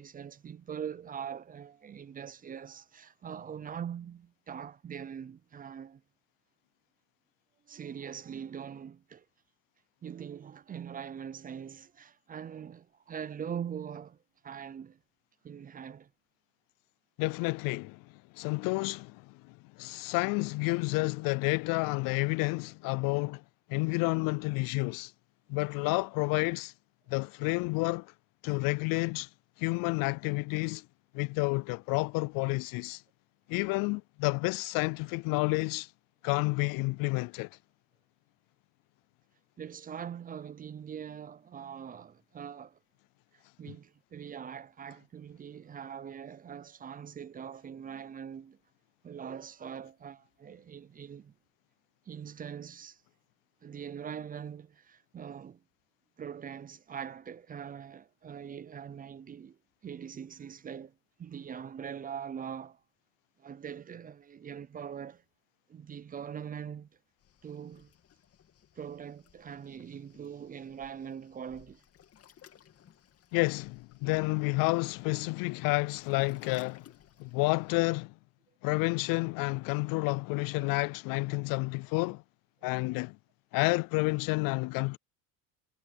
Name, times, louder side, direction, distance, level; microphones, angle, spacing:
voice 1, 0.0-6.0 7.7-9.2 10.0-14.2 14.4-15.0 15.4-16.1 39.6-42.8 43.6-48.6 49.0-51.3 52.1-53.0 53.6-55.6 56.2-62.8 63.4-65.2 65.7-66.9 67.4-67.9 68.7-71.8 81.3-81.4, right 8 dB, 20° right, 0.6 m, -42 dB
voice 2, 17.2-18.0 18.3-23.4 23.7-25.1 25.5-26.7 27.1-28.1 28.4-29.3 29.6-30.8 31.1-33.0 33.5-35.9 36.2-37.5 73.3-76.9 77.2-78.1 78.6-82.2 82.6-83.2 83.5-85.0, left 25 dB, 55° left, 0.5 m, -30 dB
Waves surf, 67.2-77.7, left 9 dB, 35° left, 2.5 m, -60 dB
supercardioid pair, 130°, 43 cm